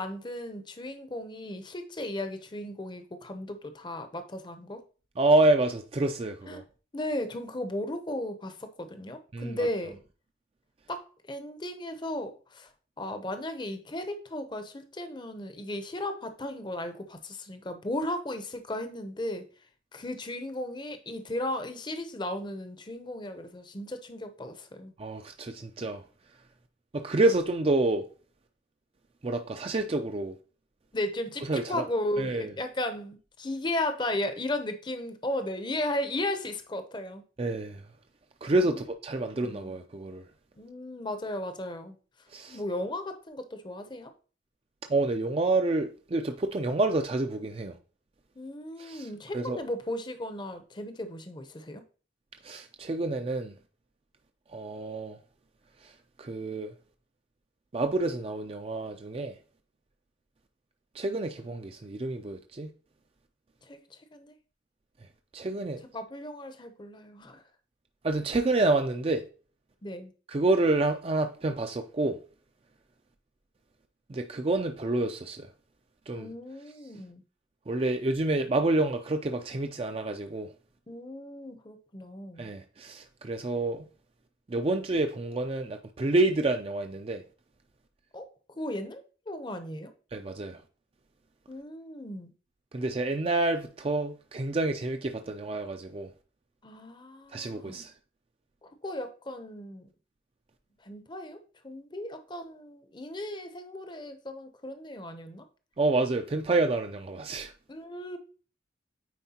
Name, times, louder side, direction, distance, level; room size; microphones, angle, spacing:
voice 1, 0.0-4.8 6.5-6.6 6.9-10.0 10.9-12.7 13.0-19.4 19.9-24.9 30.9-37.2 38.5-38.8 39.3-39.7 40.6-42.0 42.5-44.1 48.4-51.8 63.7-64.4 65.9-67.4 69.8-70.1 76.2-77.2 80.9-82.5 88.1-89.9 91.5-92.3 96.6-97.8 98.6-99.9 100.8-105.5 107.7-108.2, left 1 dB, 25° left, 0.6 m, -35 dB
voice 2, 5.2-6.6 9.3-9.6 25.0-26.0 26.9-28.1 29.2-30.3 31.5-31.8 32.2-32.5 37.4-37.8 38.4-40.2 42.3-42.6 44.9-47.8 48.8-49.6 52.4-53.5 54.5-55.2 55.8-55.9 56.2-56.7 57.7-59.4 60.9-62.7 65.3-65.8 68.0-69.2 70.3-72.2 74.1-75.5 76.1-76.3 77.7-80.5 82.4-83.9 84.5-87.2 90.1-90.6 92.7-96.1 97.3-97.9 105.8-107.5, right 2 dB, 30° right, 0.4 m, -28 dB
9.2 x 4.4 x 2.8 m
head